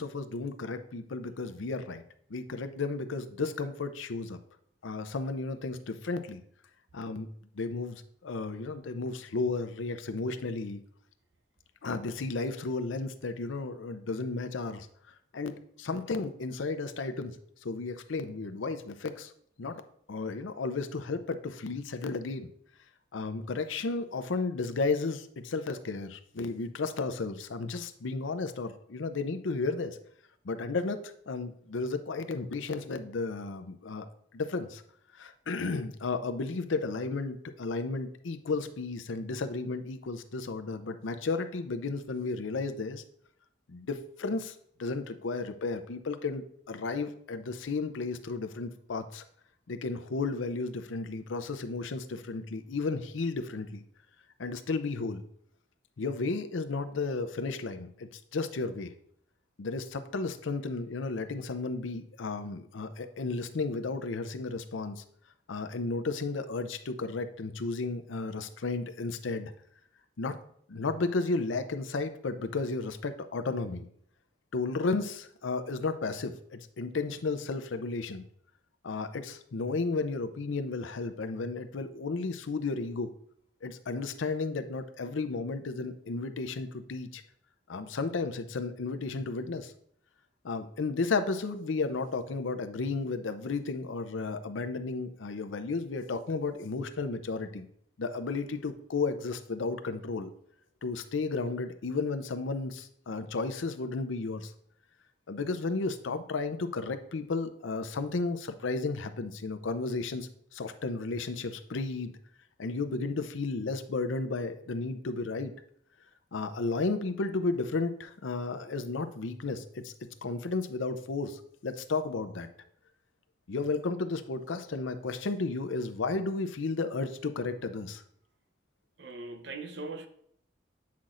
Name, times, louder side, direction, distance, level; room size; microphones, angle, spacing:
voice 1, 0.0-2.0 2.3-4.4 4.8-6.4 6.9-7.3 7.5-10.8 11.8-14.9 15.3-17.4 17.6-19.3 19.6-19.8 20.1-22.5 23.1-30.0 30.4-34.1 34.3-34.8 35.2-43.0 43.7-44.5 44.8-49.2 49.7-53.8 54.4-55.2 56.0-58.9 59.6-65.0 65.5-69.5 70.2-70.4 70.7-73.8 74.5-78.2 78.8-83.1 83.6-87.2 87.7-89.7 90.4-97.6 98.0-100.3 100.8-104.5 105.3-112.2 112.6-115.5 116.3-119.9 120.2-122.5 123.5-128.0, left 3 dB, 85° left, 0.6 m, -33 dB
voice 2, 129.0-130.1, right 3 dB, 60° right, 0.7 m, -40 dB
8.4 x 5.8 x 2.5 m
head